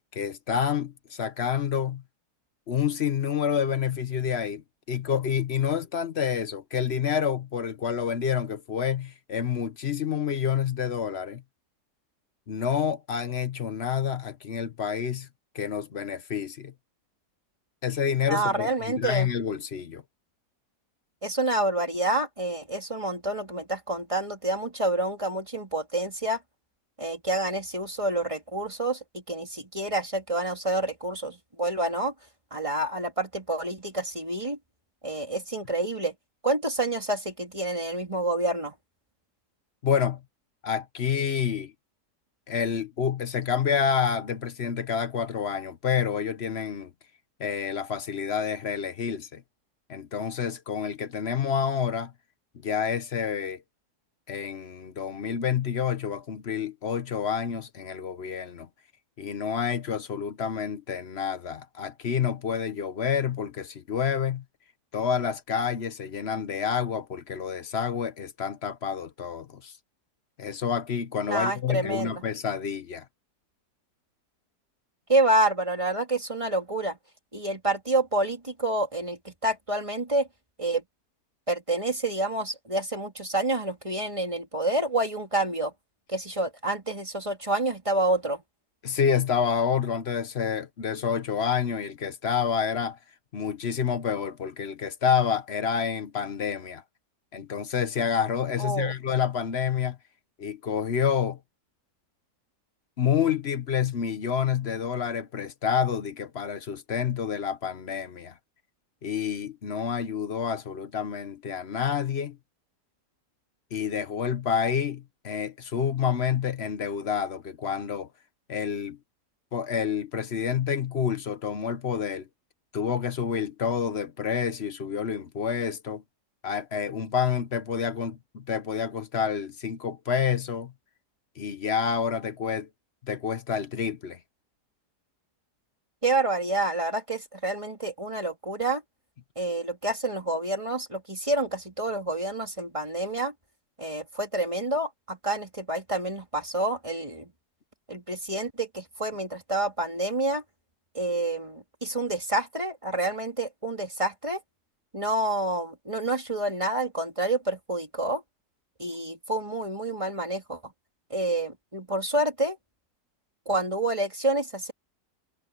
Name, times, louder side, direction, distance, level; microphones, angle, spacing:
voice 1, 0.1-2.0 2.7-11.4 12.5-15.3 15.5-16.7 17.8-20.0 39.8-40.2 40.6-41.7 42.5-46.9 47.4-49.4 49.9-52.1 52.6-53.6 54.3-58.7 59.2-64.4 64.9-69.7 70.4-73.0 88.8-93.0 93.3-96.8 97.3-100.0 100.4-101.4 103.0-108.3 109.0-112.4 113.7-118.1 118.5-119.0 119.5-122.3 122.7-126.0 126.4-130.7 131.4-132.7 133.0-134.2, left 7 dB, 45° left, 1.0 m, -28 dB
voice 2, 18.3-19.3 21.2-26.4 27.0-32.1 32.5-34.6 35.0-36.1 36.4-38.7 71.3-72.2 75.1-77.0 77.3-80.3 80.6-80.8 81.5-85.7 86.1-88.4 98.6-98.9 136.0-138.8 139.4-143.3 143.8-147.3 147.9-150.4 150.9-154.4 154.9-158.2 158.8-160.7 161.1-162.6 163.5-164.7, right 2 dB, 20° right, 3.4 m, -28 dB
omnidirectional pair, 1.8 m